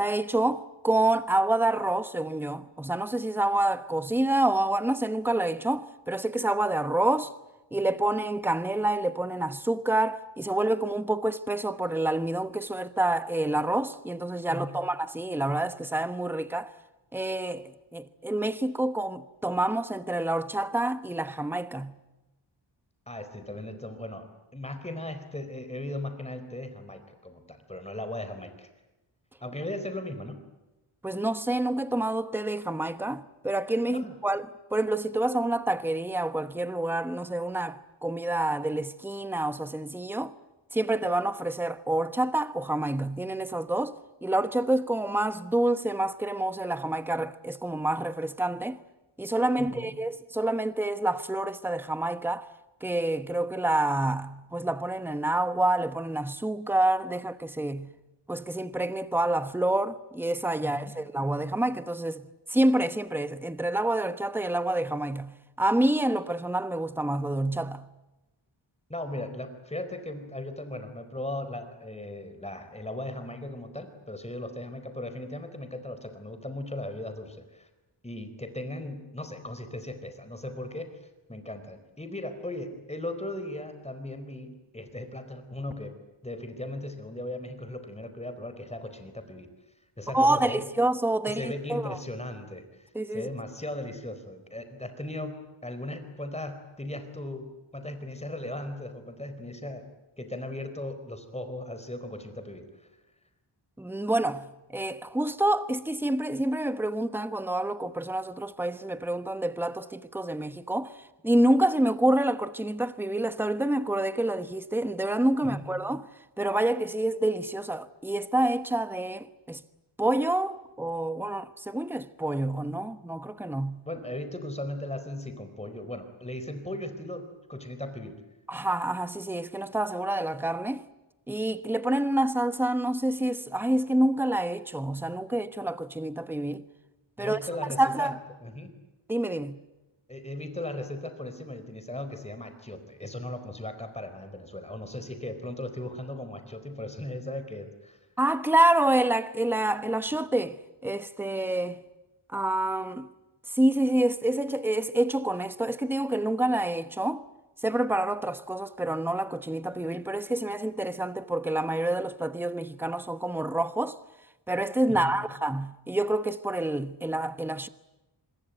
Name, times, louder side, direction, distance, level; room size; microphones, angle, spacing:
voice 1, 0.0-7.3 7.7-16.7 17.1-22.0 31.0-34.4 34.7-40.3 40.7-48.8 49.2-52.5 52.8-57.9 58.3-62.2 62.5-67.9 90.1-92.0 92.9-93.3 103.8-116.0 116.4-119.6 120.0-123.8 128.5-130.8 131.3-136.6 137.2-137.4 137.8-138.2 139.1-139.6 148.2-151.8 152.3-153.1 153.5-157.2 157.6-164.0 164.5-167.7, right 1 dB, 5° right, 1.1 m, -27 dB
voice 2, 23.1-28.7 29.4-30.4 33.9-34.2 49.6-49.9 60.6-60.9 68.9-77.7 78.0-80.9 81.3-86.0 86.2-89.5 90.0-90.6 91.3-92.6 93.1-99.8 100.2-102.9 115.4-115.7 123.8-128.2 137.2-138.1 138.4-138.7 140.1-148.0 164.9-165.2, left 1 dB, 15° left, 4.3 m, -37 dB
26.0 x 22.0 x 9.3 m
wide cardioid pair, 105°, 48 cm